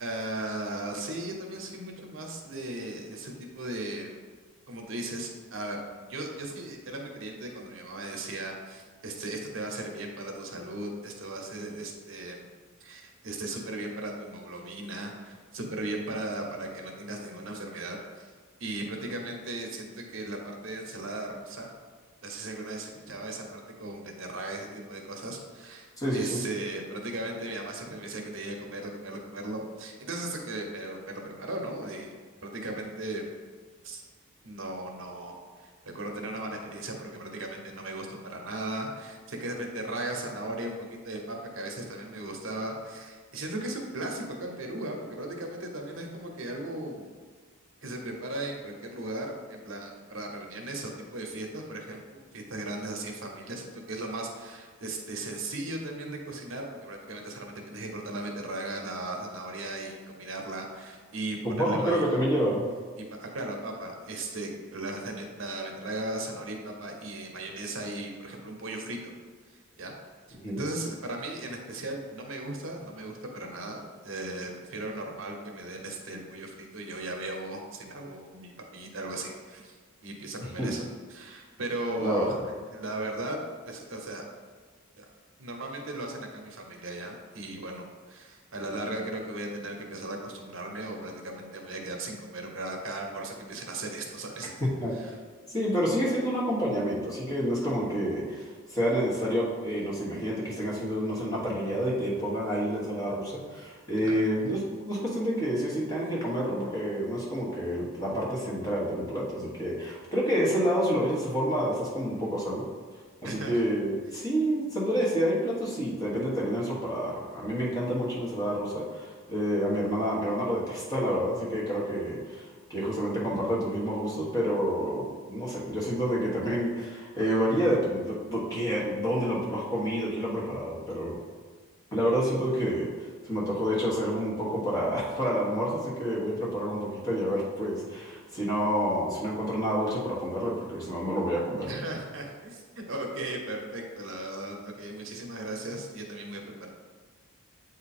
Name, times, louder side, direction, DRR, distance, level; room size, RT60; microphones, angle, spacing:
voice 1, 0.0-4.1 4.7-5.8 6.1-12.5 12.8-18.3 18.6-21.7 22.2-32.1 32.4-33.3 33.8-34.0 34.4-47.1 47.8-62.0 63.0-69.1 69.5-69.9 70.3-79.8 80.0-82.4 82.7-83.4 83.7-84.2 85.0-85.1 85.4-94.6 94.9-95.2 104.0-104.2 113.2-113.6 141.7-146.7, right 2 dB, 65° right, 1 dB, 0.8 m, -37 dB
voice 2, 26.0-26.4 61.4-62.7 70.4-70.6 80.6-80.7 82.0-82.4 94.8-94.9 95.5-112.6 113.3-122.4 122.7-131.2 131.9-141.7, equal, 15° left, -6 dB, 1.3 m, -28 dB
8.1 x 2.8 x 4.2 m, 1.5 s
head